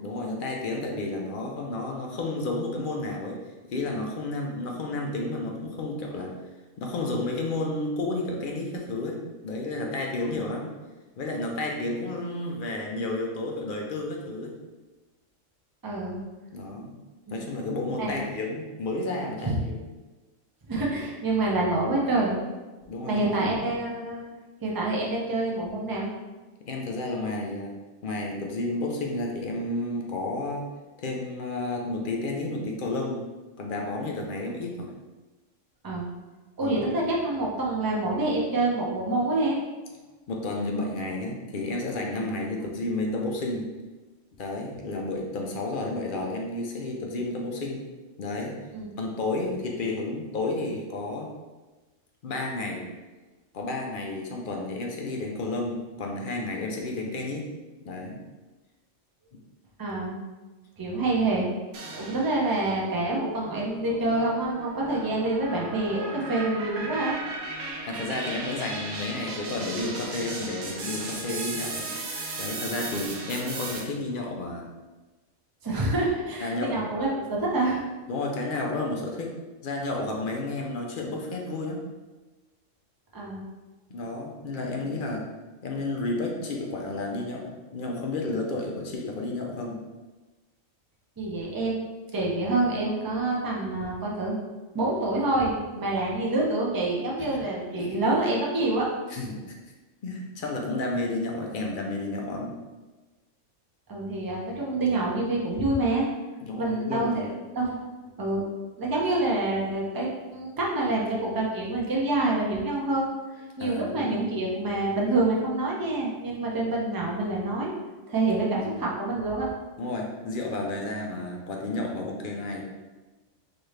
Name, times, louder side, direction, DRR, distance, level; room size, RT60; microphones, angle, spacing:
voice 1, 0.0-3.4 3.7-6.3 6.8-10.7 11.2-14.5 16.5-16.9 17.3-19.8 22.9-23.6 26.7-27.7 28.0-30.7 31.0-33.2 33.6-34.9 36.6-36.8 40.3-43.7 44.4-47.8 48.2-48.6 49.0-51.3 52.2-52.9 53.5-57.5 57.8-58.2 67.8-71.8 72.4-74.7 76.4-76.9 78.1-79.3 79.6-81.8 83.9-85.3 85.6-89.8 97.2-97.3 97.7-98.0 99.1-99.5 100.0-102.5 106.4-107.2 113.6-114.3 118.5-118.7 119.8-122.6, left 2 dB, 55° left, 0 dB, 0.6 m, -31 dB
voice 2, 15.8-16.2 17.3-17.4 18.0-18.2 19.5-19.6 20.7-22.4 23.1-24.3 24.6-26.1 35.8-36.0 36.6-39.6 48.7-48.9 59.8-60.2 60.8-61.5 62.0-67.2 72.9-73.0 75.6-77.8 83.1-83.4 91.2-91.8 92.1-94.4 94.7-98.9 101.0-101.1 103.9-106.1 106.6-107.2 107.5-107.8 108.2-108.5 108.8-117.7 118.1-119.5, right 2 dB, 25° right, -3 dB, 0.4 m, -27 dB
sound 1, 61.7-62.6 63.1-73.8, right 3 dB, 90° right, 1.1 m, -36 dB
4.1 x 2.6 x 3.2 m, 1.2 s
omnidirectional pair, 1.3 m